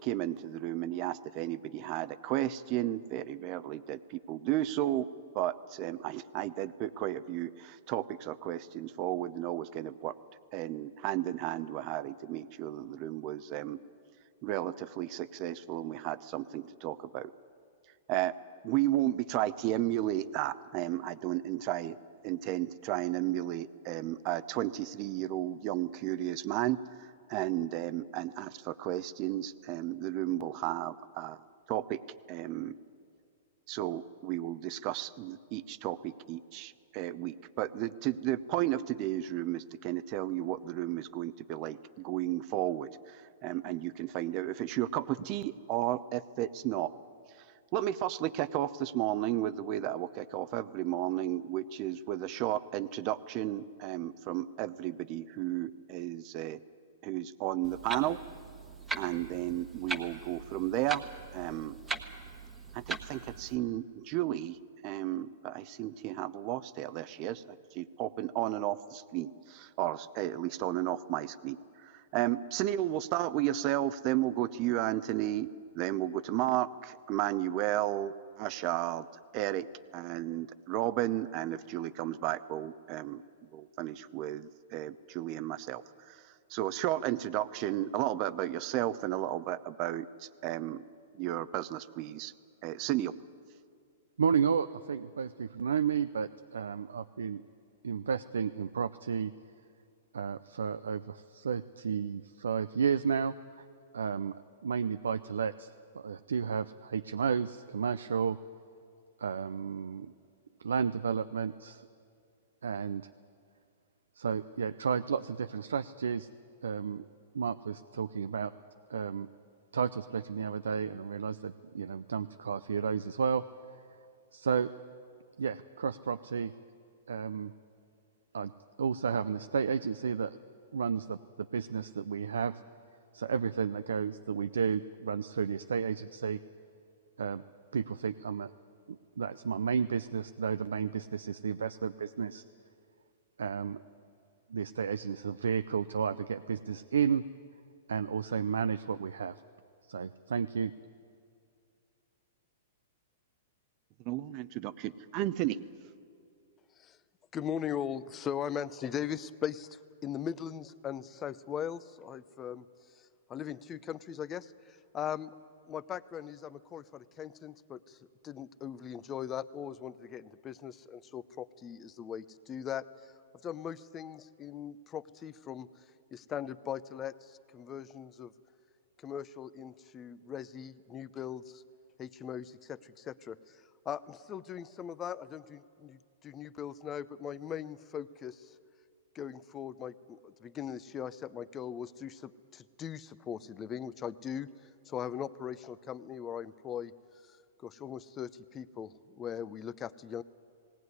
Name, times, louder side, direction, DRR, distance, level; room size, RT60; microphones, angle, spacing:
voice 1, 0.0-5.1 5.3-10.1 10.5-13.8 14.4-17.3 18.1-18.3 18.6-22.0 22.2-31.4 31.7-32.0 32.3-32.7 33.7-46.9 47.7-56.6 57.0-58.2 59.0-61.0 61.3-61.8 62.7-64.6 64.8-71.6 71.8-75.5 75.8-79.1 79.3-79.7 79.9-83.2 83.5-86.2 86.5-90.8 91.1-92.3 92.6-93.1 154.0-155.6, right 14 dB, 40° right, 16 dB, 0.7 m, -33 dB
Clock, 57.6-63.5, right 3 dB, 10° right, 1.3 m, -41 dB
voice 2, 94.2-97.4 97.8-99.3 100.1-103.6 103.9-108.4 109.2-110.1 110.6-111.9 112.6-113.0 114.2-116.3 116.6-117.1 117.3-118.5 118.9-119.3 119.7-123.4 124.3-124.7 125.4-126.5 127.1-127.5 128.3-128.5 128.8-130.4 130.7-132.5 133.1-136.4 137.2-137.4 137.7-138.5 138.9-142.4 143.4-143.8 144.5-147.2 147.9-149.4 149.9-150.7, right 6 dB, 85° right, 13 dB, 0.5 m, -32 dB
voice 3, 157.3-162.7 163.0-165.3 165.7-168.0 168.2-173.1 173.4-175.7 176.1-178.3 179.0-181.6 182.0-183.4 183.8-188.5 189.1-194.5 194.9-196.9 197.3-197.4 197.6-200.2, left 9 dB, 25° left, 15 dB, 0.7 m, -40 dB
18.5 x 18.0 x 9.6 m, 2.4 s
hypercardioid pair, 130°, 0 cm